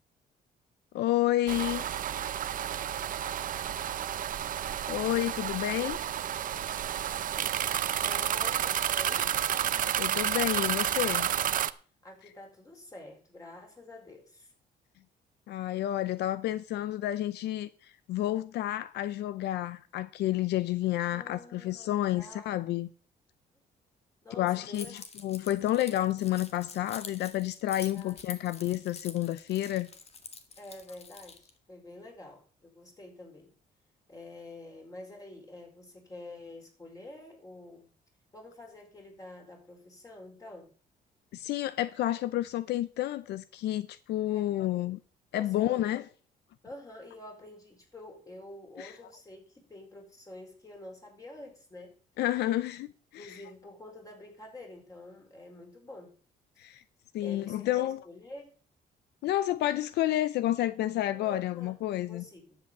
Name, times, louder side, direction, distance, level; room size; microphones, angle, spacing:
voice 1, 0.9-1.8 4.9-6.0 10.0-11.3 15.5-22.9 24.4-29.9 41.3-45.0 45.3-46.0 48.8-48.9 52.2-53.2 56.6-56.8 57.1-58.0 59.2-62.2, left 14 dB, 80° left, 0.6 m, -30 dB
sound 1, 1.5-11.7, right 10 dB, 55° right, 0.7 m, -31 dB
voice 2, 8.0-9.3 11.4-11.6 12.0-14.5 21.1-22.4 24.2-24.9 27.9-28.2 30.6-33.6 34.1-37.9 38.3-40.7 44.3-44.6 45.3-45.8 46.6-52.0 53.2-56.2 57.2-58.6 61.1-61.7 62.1-62.6, left 1 dB, 20° left, 4.7 m, -48 dB
Keys jangling, 24.7-31.5, left 5 dB, 40° left, 1.8 m, -46 dB
10.5 x 8.0 x 6.7 m
cardioid pair, 105°, 17 cm